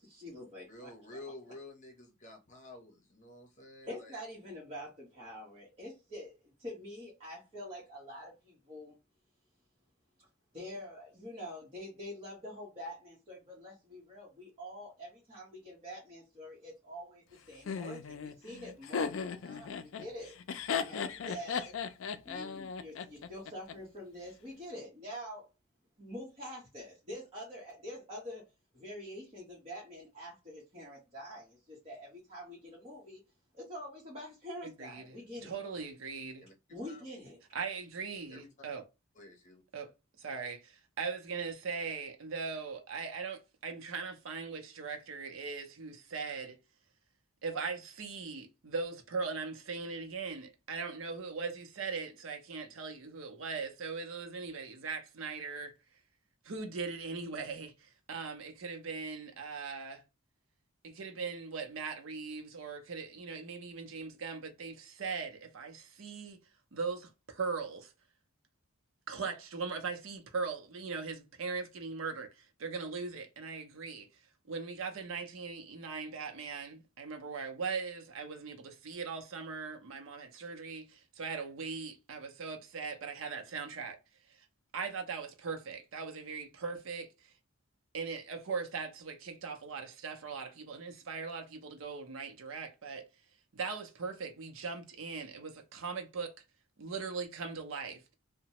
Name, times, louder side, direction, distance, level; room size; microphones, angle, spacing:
voice 1, 0.0-1.2 3.9-8.9 10.2-10.3 10.5-20.3 20.7-21.8 22.2-25.5 26.0-28.4 28.7-33.2 33.5-35.5 36.7-37.4, equal, 30° right, 1.0 m, -46 dB
voice 2, 0.7-4.1 36.4-36.5 36.8-37.0 38.3-38.5 39.1-39.6, left 2 dB, 35° left, 0.8 m, -50 dB
Laughter, 17.6-23.7, left 6 dB, 65° left, 0.4 m, -37 dB
voice 3, 34.6-35.1 35.4-36.4 37.5-38.8 39.7-39.9 40.2-46.6 47.4-55.7 56.4-60.0 60.8-66.4 66.7-67.9 69.1-74.1 74.5-84.0 84.3-84.4 84.7-87.3 87.9-93.0 93.5-96.3 96.8-98.1, right 5 dB, 75° right, 0.6 m, -40 dB
2.9 x 2.1 x 2.8 m
head